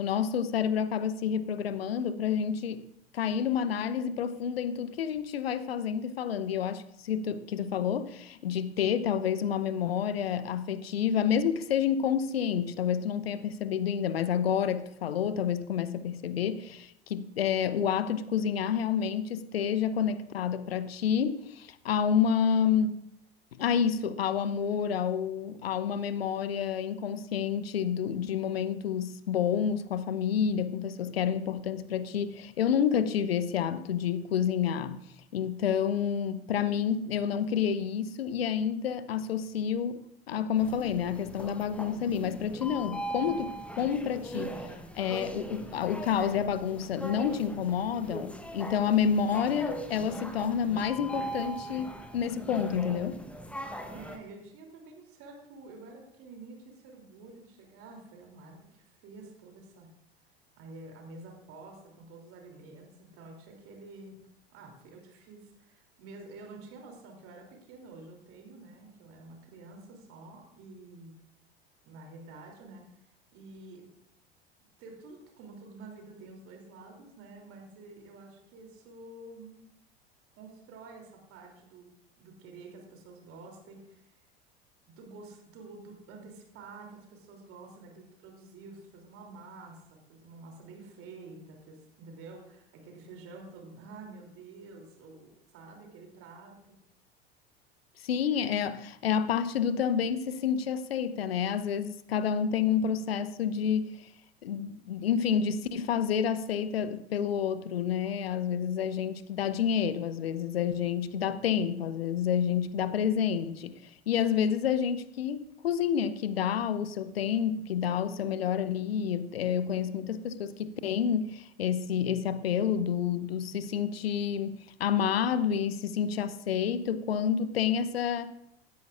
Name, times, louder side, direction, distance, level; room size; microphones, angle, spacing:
voice 1, 0.0-2.8 3.1-23.0 23.6-35.0 35.3-44.6 44.9-53.2 98.0-104.1 104.4-113.8 114.1-128.3, left 8 dB, 70° left, 0.8 m, -29 dB
sound 1, 40.5-54.2, right 1 dB, 5° left, 1.1 m, -40 dB
voice 2, 53.8-59.9 60.6-64.2 64.5-71.1 71.8-73.0 73.3-73.9 74.8-79.6 80.3-84.1 84.8-96.8, right 3 dB, 45° right, 3.1 m, -49 dB
16.5 x 13.0 x 2.5 m
figure-of-eight pair, 75°, 31 cm